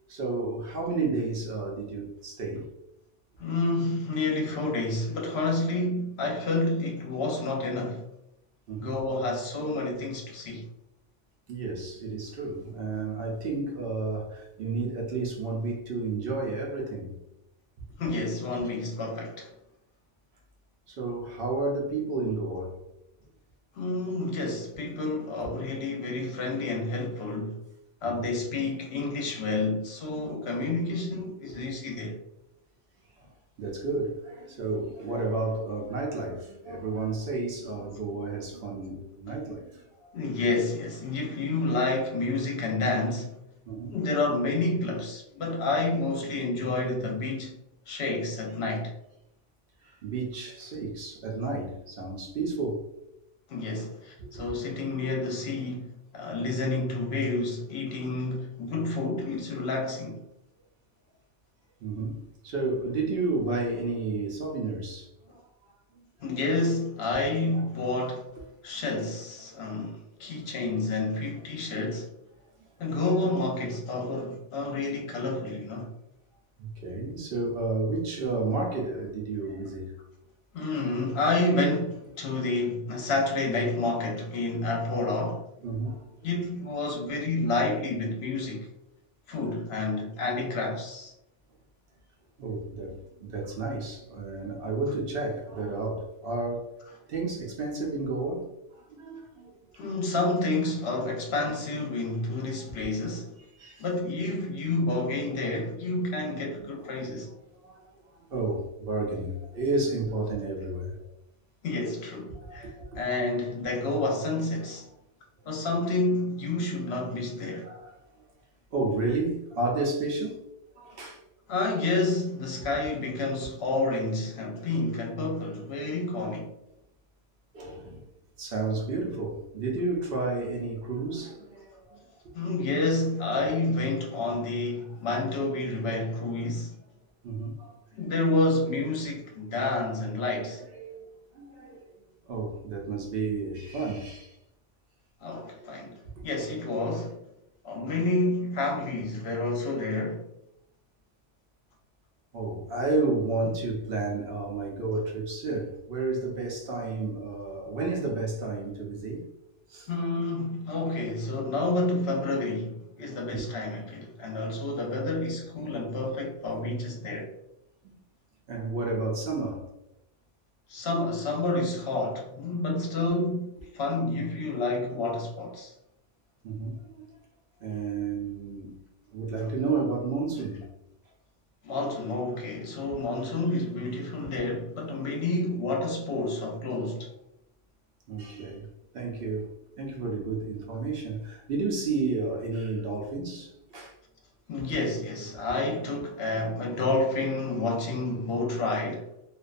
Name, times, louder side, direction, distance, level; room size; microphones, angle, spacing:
voice 1, 0.1-2.7 8.7-9.0 11.5-17.1 20.9-22.8 28.0-28.3 31.5-31.6 33.2-33.3 33.6-39.8 43.7-43.9 47.9-48.0 49.9-52.8 54.2-54.3 61.8-65.4 67.5-67.6 76.6-79.9 85.6-86.1 92.4-96.7 97.1-98.5 98.7-99.5 103.6-103.8 106.5-107.0 107.6-107.8 108.3-111.0 112.3-113.0 117.5-117.9 118.7-120.4 120.8-121.2 127.5-128.0 128.4-132.0 137.2-137.7 140.8-141.0 141.3-141.9 142.3-144.4 152.3-159.3 159.7-159.9 163.3-163.4 167.8-168.0 168.5-169.7 176.4-177.1 177.6-178.8 179.1-180.7 188.1-188.7 188.9-193.9, right 3 dB, 65° right, 0.7 m, -31 dB
voice 2, 3.4-8.0 8.8-10.7 18.0-19.5 23.7-27.6 28.0-32.2 39.3-39.4 40.1-43.4 43.9-47.6 47.9-48.9 53.5-60.2 66.2-68.3 68.6-72.1 72.8-75.9 80.5-85.4 86.2-88.7 89.3-91.1 99.8-103.3 103.8-107.3 111.6-114.9 115.4-117.7 121.5-126.5 132.3-136.8 137.9-140.6 145.2-147.2 147.6-150.2 159.9-167.3 170.7-175.7 179.4-179.5 181.6-187.1 194.5-199.1, left 2 dB, 65° left, 0.8 m, -29 dB
2.4 x 2.2 x 2.4 m
omnidirectional pair, 1.2 m